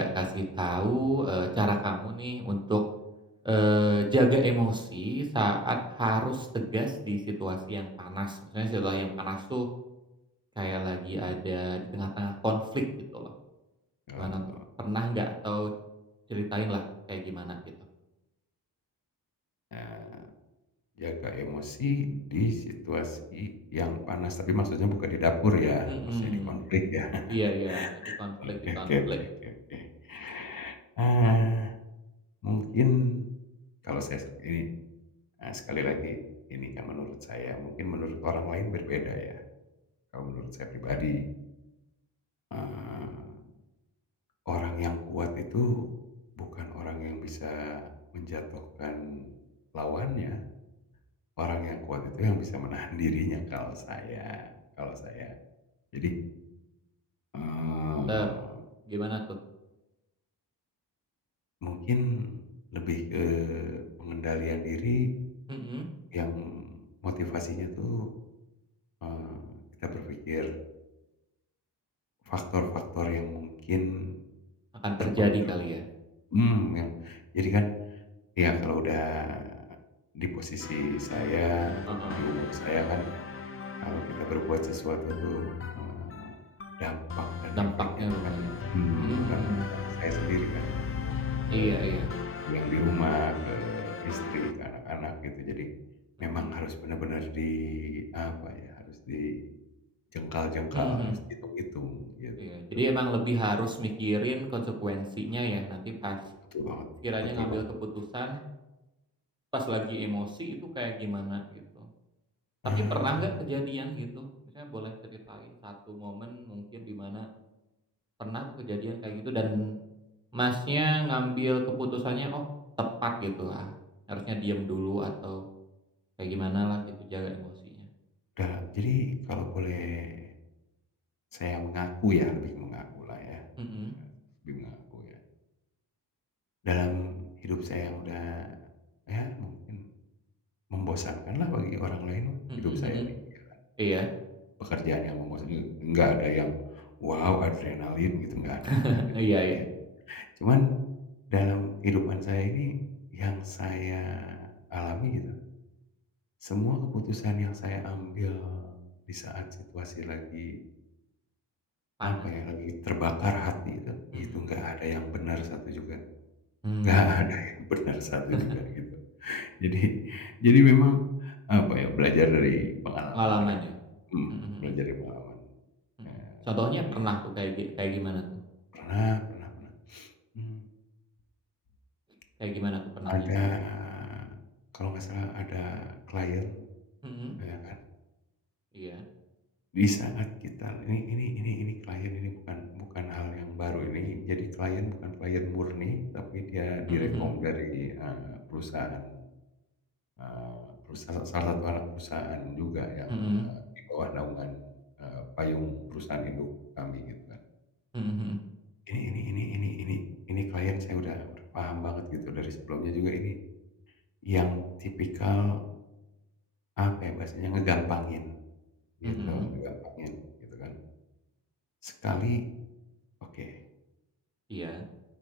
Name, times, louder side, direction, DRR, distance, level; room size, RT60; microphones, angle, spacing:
voice 1, 0.0-2.8 3.4-9.7 10.6-12.8 13.1-13.3 14.1-14.4 14.8-15.7 16.3-17.6 25.9-26.6 27.3-29.2 58.1-58.3 58.9-59.4 65.5-65.9 74.8-75.9 81.9-82.2 87.5-87.7 88.0-88.6 89.0-89.7 91.5-92.1 96.4-96.5 100.7-101.1 102.4-106.2 107.0-107.6 108.1-108.4 109.5-111.9 112.8-114.3 114.5-114.9 115.3-117.3 118.2-119.8 120.3-122.4 122.8-123.7 124.1-125.5 126.2-127.8 133.6-133.9 142.5-143.1 143.8-144.1 148.6-149.6 162.0-162.3 164.1-164.4 166.6-167.1 168.3-168.4 173.1-173.8 174.3-174.8 176.0-176.2 176.5-178.4 182.4-183.3 187.0-187.3 188.7-189.0 196.9-197.3 203.1-203.5 207.9-208.4 219.0-219.5 224.5-224.8, right 1 dB, 10° right, 2 dB, 0.7 m, -30 dB
voice 2, 14.1-14.5 19.7-20.2 21.0-27.4 27.7-29.0 29.4-31.8 32.4-33.3 33.8-34.7 35.4-36.2 36.5-39.4 40.1-41.3 42.5-43.4 44.5-45.9 46.4-49.3 49.7-50.4 51.4-55.3 55.9-56.1 57.3-58.5 61.6-62.4 62.7-65.1 66.1-66.7 67.0-68.1 69.0-69.5 69.8-70.6 72.3-74.2 75.0-75.3 76.3-77.7 78.4-79.6 80.1-83.1 83.8-86.3 86.8-87.7 88.0-88.1 88.4-88.5 88.7-89.5 90.0-90.7 91.5-91.9 92.4-95.7 96.2-99.4 100.1-102.3 102.7-102.8 106.5-106.8 107.4-107.6 112.6-113.3 128.4-130.3 131.3-133.4 134.4-135.1 136.6-138.5 139.1-139.9 140.7-143.0 144.6-149.0 149.5-149.6 150.1-150.7 151.3-152.7 153.1-155.3 156.4-159.4 159.7-160.6 162.0-166.0 166.8-168.8 169.2-173.4 174.1-174.3 174.6-175.4 176.0-176.4 176.9-177.0 178.7-180.7 183.0-184.4 184.7-186.7 187.4-187.8 189.7-190.3 190.6-199.2 200.2-203.6 203.9-204.7 205.0-206.4 206.8-207.4 208.9-210.0 210.3-211.3 211.5-213.4 214.2-215.6 216.8-218.3 219.0-220.1 220.4-220.8 221.8-222.4 223.3-223.6, left 4 dB, 50° left, 6 dB, 0.8 m, -31 dB
sound 1, 80.6-94.5, left 6 dB, 35° left, 0.4 m, -36 dB
9.5 x 3.9 x 3.5 m, 0.98 s
wide cardioid pair, 140°, 42 cm